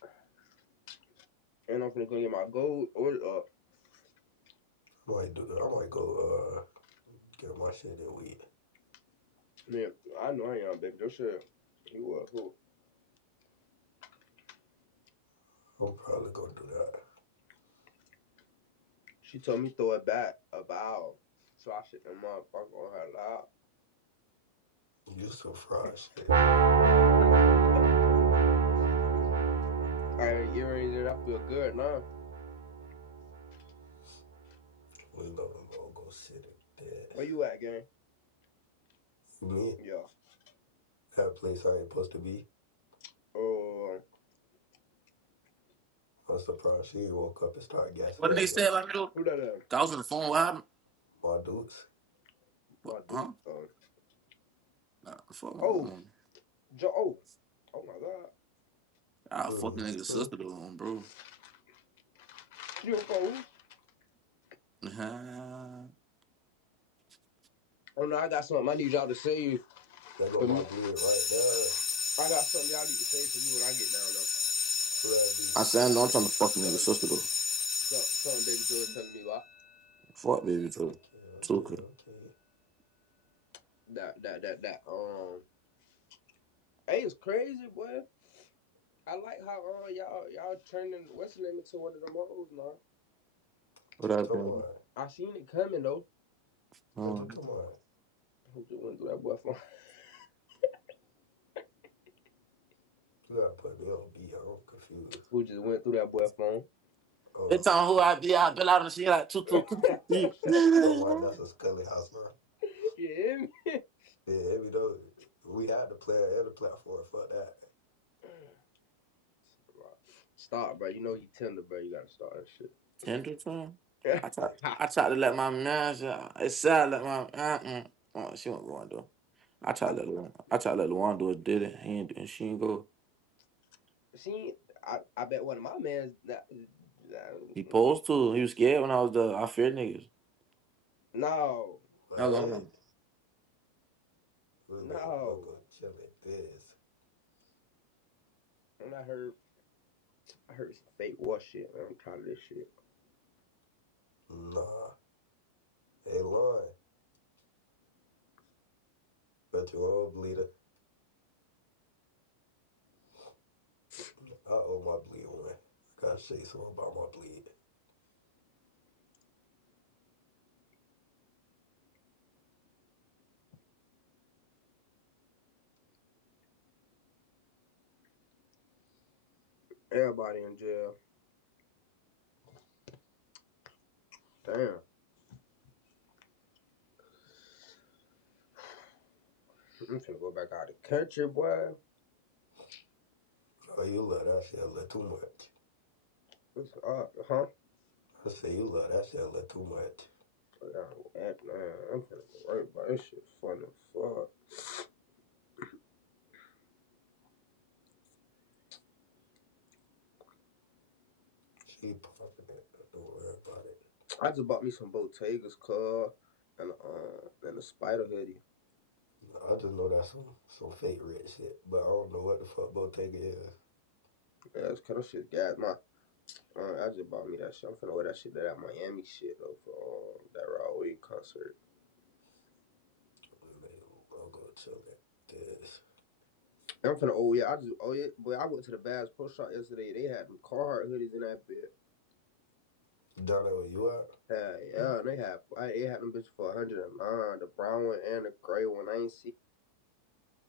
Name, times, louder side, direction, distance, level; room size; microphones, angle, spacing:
voice 1, 1.7-3.4 9.7-11.4 11.9-12.5 19.2-21.1 21.6-23.4 27.2-27.4 27.7-27.8 30.2-32.0 37.1-37.8 39.8-40.0 43.0-44.0 49.2-49.6 52.8-53.7 55.6-55.9 56.7-57.2 57.7-58.3 60.9-61.5 62.2-63.5 68.0-70.9 71.7-71.8 72.2-74.2 76.6-76.8 77.9-79.4 83.9-85.4 86.9-88.0 88.3-88.5 89.1-92.8 95.0-96.0 98.5-100.3 105.3-106.7 109.5-110.6 112.6-114.1 118.2-118.5 119.8-122.7 123.0-123.2 124.0-124.2 124.6-124.8 129.9-130.0 134.1-134.5 134.8-137.7 141.1-141.8 144.8-145.5 148.8-149.3 150.5-152.6 163.9-164.1 179.9-180.9 184.4-184.8 187.3-187.8 188.6-188.9 189.7-191.8 192.7-192.8 196.6-197.5 200.6-203.1 203.4-204.9 205.6-205.8 206.3-206.5 214.1-216.1 216.6-218.4 224.5-225.8 226.3-231.5 236.8-241.7 244.3-249.3, left 8 dB, 50° left, 0.8 m, -35 dB
voice 2, 5.1-6.7 7.1-8.4 15.8-17.1 25.1-26.3 34.0-34.2 35.1-37.2 39.4-39.8 41.1-42.4 46.2-48.6 51.2-51.9 59.5-59.8 60.1-60.3 70.2-71.7 75.0-75.6 80.8-82.3 94.3-94.8 97.0-97.8 103.3-105.2 107.3-107.6 110.8-112.3 114.3-117.5 123.5-123.6 124.4-124.5 142.1-142.6 144.7-146.7 148.8-148.9 154.3-154.9 156.0-156.7 159.5-160.5 163.1-163.3 164.2-165.6 166.0-167.4 192.6-192.7 193.6-195.5 198.1-200.1 211.7-212.6 212.9-213.7 219.2-223.5 233.4-233.8 234.1-234.9 235.3-235.8 243.2-244.1, left 3 dB, 70° left, 2.4 m, -35 dB
sound 1, 26.3-32.2, right 5 dB, 70° right, 0.6 m, -24 dB
voice 3, 48.2-49.1 49.7-50.6 52.8-53.3 55.1-55.2 55.4-55.6 59.3-61.0 64.8-65.9 75.6-77.3 80.2-81.0 81.4-81.8 94.0-94.5 97.0-97.3 107.5-109.6 110.1-111.3 123.1-123.7 124.4-124.5 124.8-127.8 128.1-129.0 129.6-132.8 137.6-140.0 142.2-142.6, right 6 dB, 20° right, 0.3 m, -29 dB
sound 2, 71.0-79.6, left 5 dB, 20° left, 0.6 m, -32 dB
5.2 x 2.1 x 3.1 m
figure-of-eight pair, 90°, 0 cm